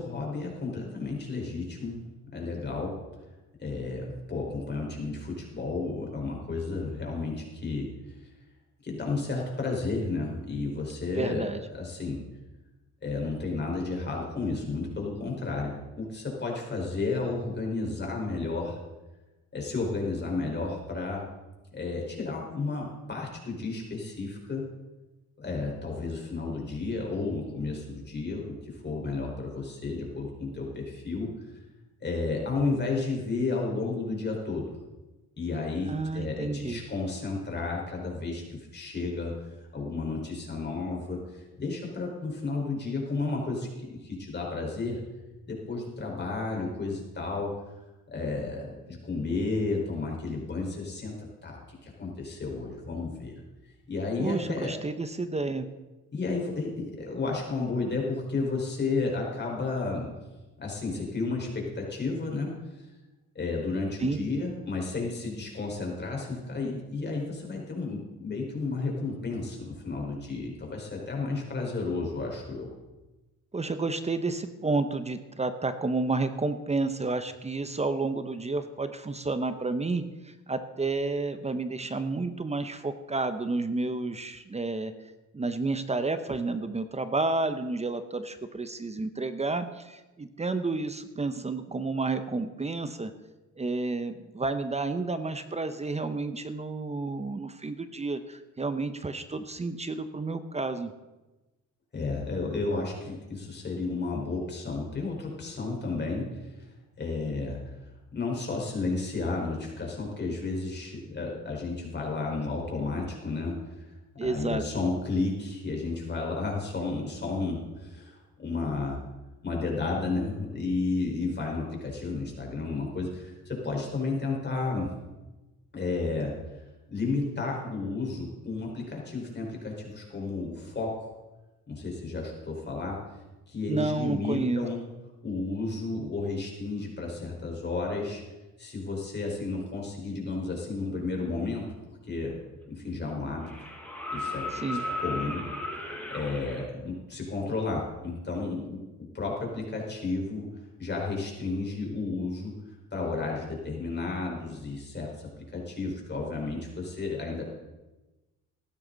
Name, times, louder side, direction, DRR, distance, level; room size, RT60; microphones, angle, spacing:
voice 1, 0.0-2.0 2.3-3.0 3.6-7.9 8.8-12.2 13.0-18.8 19.5-21.2 21.7-24.7 25.4-31.3 32.0-34.8 35.4-39.3 39.7-45.0 45.5-47.5 48.1-53.3 53.9-54.7 56.1-60.1 60.6-62.8 63.3-72.7 101.9-106.7 107.0-107.6 108.1-113.9 114.2-119.0 119.4-124.9 125.7-126.6 126.9-131.1 131.7-133.0 133.5-134.8 135.2-138.2 138.6-141.6 142.1-142.3 142.7-143.7 144.1-145.4 146.1-150.4 150.8-152.5 152.9-155.1 155.5-157.4, left 3 dB, 35° left, -1 dB, 4.7 m, -32 dB
voice 2, 11.2-11.6 35.9-36.8 54.2-55.7 64.0-64.2 73.5-84.9 85.3-93.1 93.6-100.9 114.2-114.6 133.7-134.7 144.5-144.8, right 3 dB, 20° right, 10 dB, 0.9 m, -30 dB
sound 1, 142.3-142.4 143.4-146.6 148.4-148.5, left 2 dB, 5° left, 5.9 m, -35 dB
15.5 x 12.0 x 4.0 m, 1.1 s
cardioid pair, 90°, 30 cm